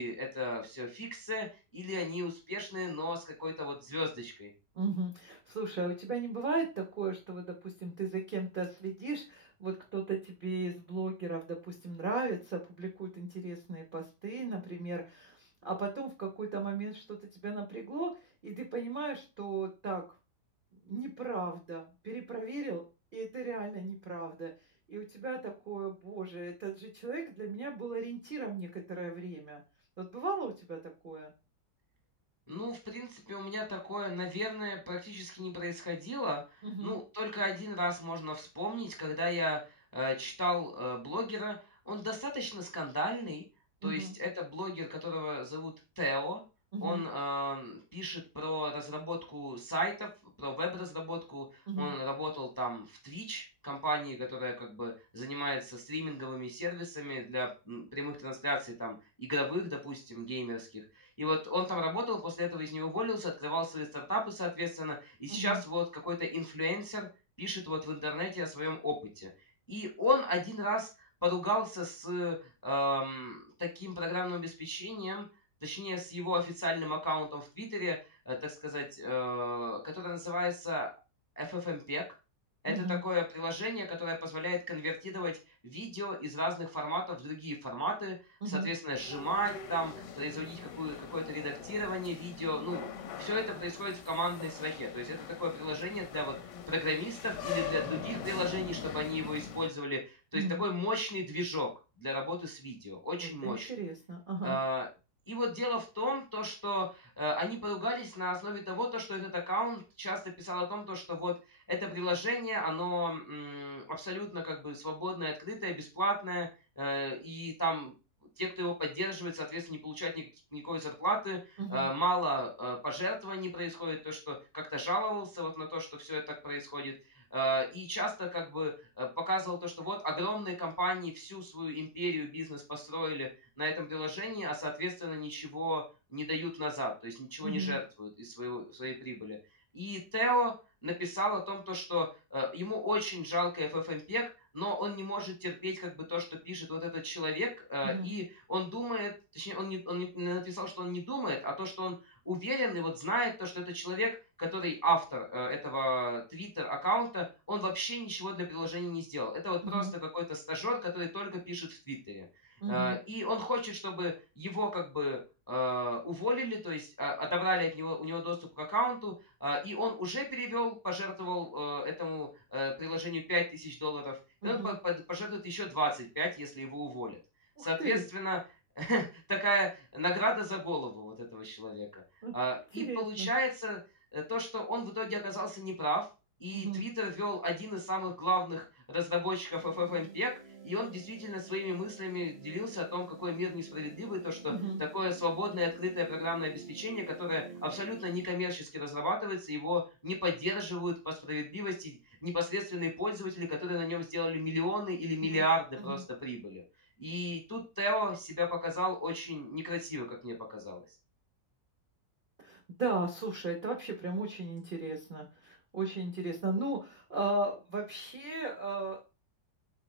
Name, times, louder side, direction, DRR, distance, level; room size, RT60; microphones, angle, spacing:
voice 1, 0.0-1.5 1.7-4.5 32.5-36.4 36.8-39.6 39.9-41.6 41.9-43.4 43.8-46.4 46.8-50.1 50.4-51.4 51.8-67.1 67.4-69.3 69.7-70.9 71.2-75.2 75.6-78.0 78.3-80.9 81.4-82.0 82.6-82.7 83.0-85.4 85.6-88.1 88.5-92.9 93.2-96.3 96.7-101.7 102.0-103.7 104.4-104.9 105.3-116.5 116.8-117.9 118.4-128.7 129.0-133.3 133.6-135.8 136.1-139.4 139.7-140.5 140.8-144.2 144.5-148.2 148.5-154.1 154.4-159.9 160.1-162.2 162.7-165.2 165.5-169.1 169.4-174.2 174.4-177.2 177.6-178.4 178.8-182.0 182.3-183.8 184.1-186.1 186.4-190.3 190.6-194.5 194.9-206.6 207.0-210.8, left 1 dB, 30° left, 2 dB, 0.4 m, -34 dB
voice 2, 4.8-17.2 17.4-20.0 20.8-22.8 23.1-24.5 24.9-29.6 30.0-30.8 31.0-31.3 36.6-37.0 43.8-44.1 46.7-47.0 51.7-51.9 65.3-65.6 82.7-83.0 88.4-88.7 100.3-100.6 103.2-104.6 121.6-121.9 137.4-137.8 147.8-148.1 159.6-159.9 162.6-163.0 174.4-174.8 177.6-178.0 182.2-182.3 182.8-183.3 186.5-186.8 194.5-194.8 205.2-205.4 205.8-206.0 212.4-219.0, right 3 dB, 70° right, 3 dB, 0.5 m, -36 dB
People in old church, 88.9-99.7, left 8 dB, 75° left, 1.1 m, -42 dB
sound 1, 189.5-198.3, right 5 dB, 90° right, 2.1 m, -49 dB
4.5 x 3.7 x 3.0 m, 0.30 s
omnidirectional pair, 1.9 m